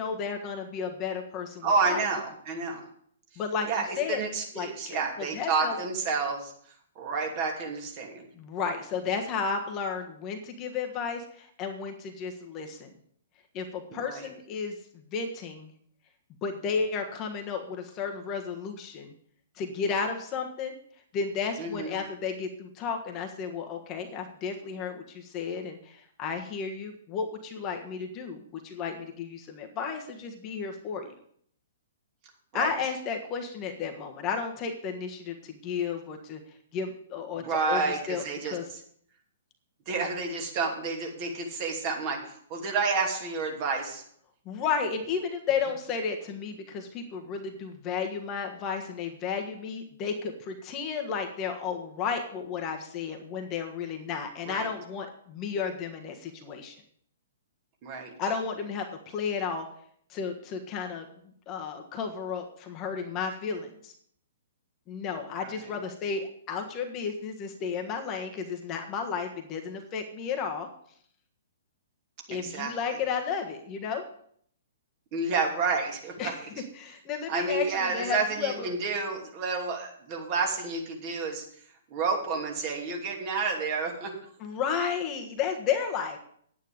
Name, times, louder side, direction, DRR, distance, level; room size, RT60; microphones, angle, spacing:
voice 1, 0.0-2.0 3.4-4.2 4.5-5.8 8.3-12.9 13.5-15.7 16.4-19.1 19.6-20.7 21.1-31.1 32.5-36.4 36.7-37.8 38.1-38.6 44.4-56.8 58.2-59.7 60.1-61.0 61.5-63.9 64.9-70.7 72.3-74.1 76.2-76.4 76.7-78.7 84.4-86.2, left 6 dB, 30° left, 4 dB, 1.5 m, -33 dB
voice 2, 1.6-2.8 3.7-6.5 7.0-8.2 13.9-14.3 21.6-21.9 32.5-32.7 37.3-38.6 39.9-44.0 54.4-54.7 57.8-58.1 65.4-65.6 72.3-72.7 75.1-76.3 77.3-81.4 81.9-84.1, right 4 dB, 35° right, 1 dB, 2.8 m, -30 dB
10.0 x 9.4 x 5.2 m, 0.63 s
figure-of-eight pair, 120°, 0 cm